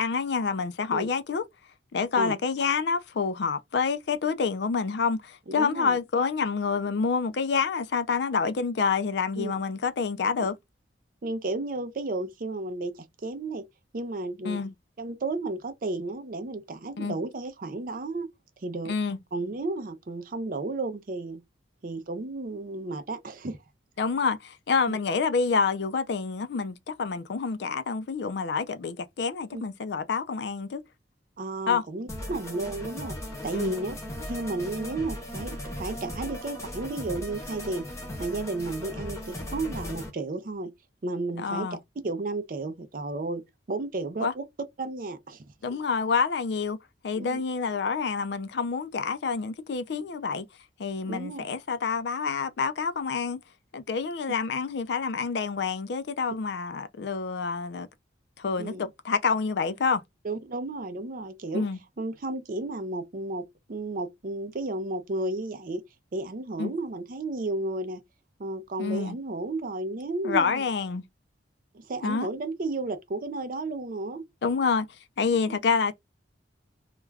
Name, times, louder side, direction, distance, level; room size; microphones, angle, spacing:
voice 1, 0.0-1.4 1.9-10.5 14.4-14.7 17.0-17.2 18.9-19.2 24.0-30.8 31.7-31.8 33.5-33.7 41.4-41.8 44.2-44.3 45.6-46.8 47.0-50.5 50.8-53.4 53.7-57.9 58.4-60.0 61.5-61.8 66.6-66.7 68.8-69.2 70.2-71.0 72.0-72.3 74.4-74.9 75.2-75.9, left 5 dB, 60° left, 0.4 m, -27 dB
voice 2, 5.5-6.0 9.4-9.6 11.2-13.6 13.9-14.6 15.0-18.3 18.6-18.9 19.3-21.4 21.8-23.6 24.9-25.0 29.5-29.6 31.4-34.0 34.2-37.9 38.2-40.7 41.0-41.8 42.0-43.4 43.7-44.4 44.8-45.4 45.7-45.8 47.1-47.4 51.0-51.4 58.6-58.9 60.2-61.6 62.0-65.8 66.1-68.0 68.4-70.6 71.7-74.3 75.4-75.6, right 2 dB, 45° right, 0.4 m, -33 dB
sound 1, 32.1-40.1, left 1 dB, 15° left, 0.7 m, -37 dB
2.3 x 2.2 x 3.2 m
head